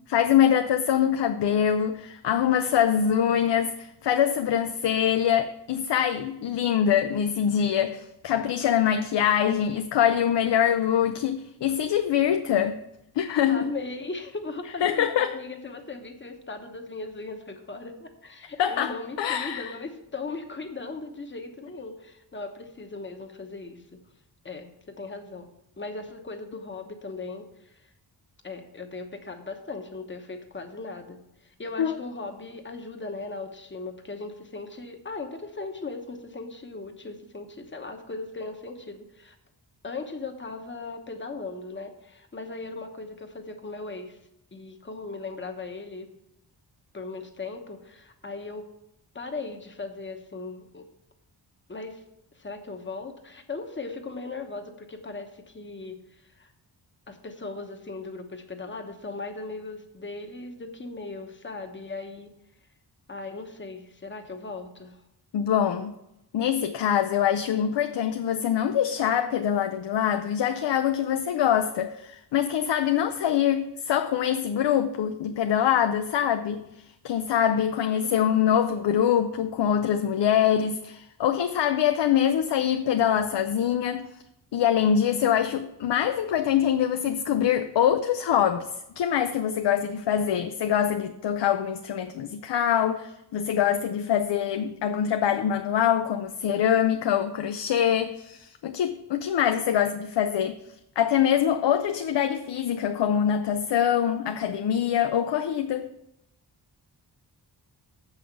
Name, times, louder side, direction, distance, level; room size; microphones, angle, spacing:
voice 1, 0.1-12.8 13.2-13.7 14.8-15.4 18.6-19.7 31.8-32.0 65.3-66.0 66.3-76.7 77.0-84.1 84.5-88.7 89.0-100.6 101.0-105.9, left 9 dB, 85° left, 0.6 m, -24 dB
voice 2, 13.5-24.0 24.4-25.5 25.8-27.9 28.4-39.4 39.8-44.2 44.5-46.1 46.9-48.6 49.1-50.8 51.7-52.0 52.3-56.5 57.1-62.3 63.1-65.0 78.0-78.1, left 3 dB, 30° left, 1.0 m, -38 dB
7.7 x 5.6 x 7.1 m
wide cardioid pair, 165°, 41 cm